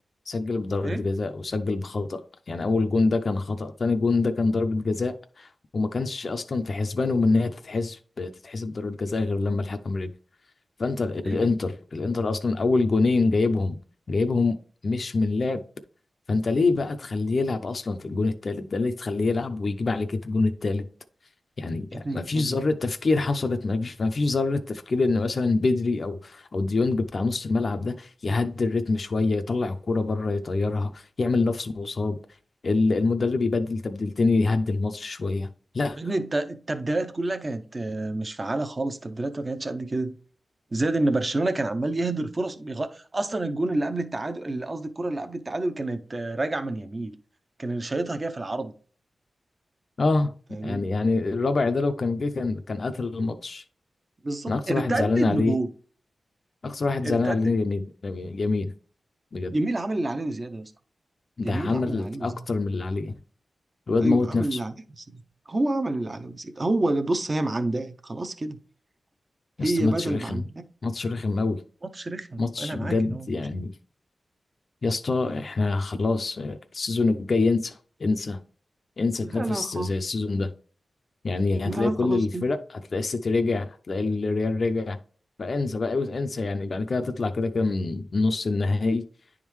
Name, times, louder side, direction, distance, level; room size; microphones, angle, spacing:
voice 1, 0.3-10.1 10.8-13.8 14.1-14.6 14.8-15.6 16.3-20.9 21.6-32.2 32.6-35.5 35.7-36.0 50.0-50.3 50.6-53.6 54.5-55.5 56.6-58.7 59.3-59.5 61.4-63.1 63.9-64.6 69.6-70.4 70.8-71.6 72.4-73.7 74.8-78.4 79.0-80.5 81.2-85.0 85.4-89.0, left 3 dB, 55° left, 0.5 m, -25 dB
voice 2, 21.9-22.6 36.0-40.2 40.7-47.1 47.6-48.7 50.5-50.8 54.2-55.7 57.0-57.5 59.5-60.7 61.4-62.4 64.0-64.7 65.1-65.2 65.5-68.6 69.6-70.4 72.0-73.3 79.2-79.9 81.6-82.5, right 2 dB, 35° right, 0.6 m, -28 dB
10.0 x 3.6 x 3.1 m
wide cardioid pair, 85°, 0 cm